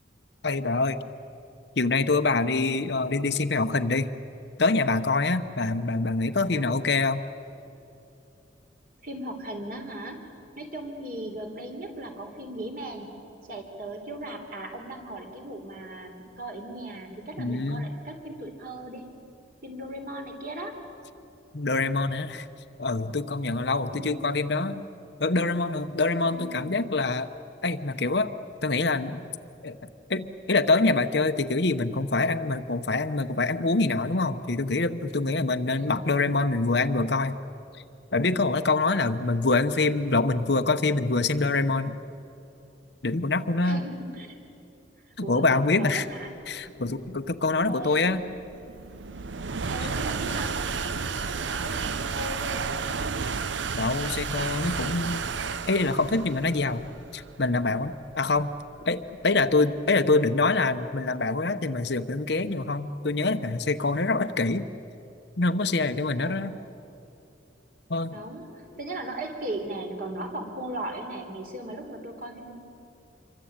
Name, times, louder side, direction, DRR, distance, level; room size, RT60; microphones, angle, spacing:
voice 1, 0.4-1.0 1.8-4.1 4.6-7.2 17.4-17.9 21.5-22.5 22.8-24.8 25.2-27.3 27.6-28.3 28.6-29.3 29.6-29.8 30.1-37.4 38.1-42.0 43.0-43.8 45.2-46.1 46.5-48.2 53.7-55.2 55.7-56.8 57.1-58.5 58.8-64.7 65.4-66.6 67.9-68.2, left 3 dB, 60° left, 9 dB, 0.9 m, -25 dB
voice 2, 9.0-10.2 10.6-13.1 13.5-19.1 19.6-20.8 23.9-24.2 26.3-26.7 35.7-35.9 43.6-44.4 45.2-46.3 47.7-48.2 49.7-53.3 55.0-55.1 66.2-66.5 68.1-72.5, right 1 dB, 45° right, 3 dB, 3.5 m, -38 dB
sound 1, 46.4-59.8, right 5 dB, 70° right, 0.7 m, -32 dB
27.0 x 24.0 x 8.9 m, 2.7 s
head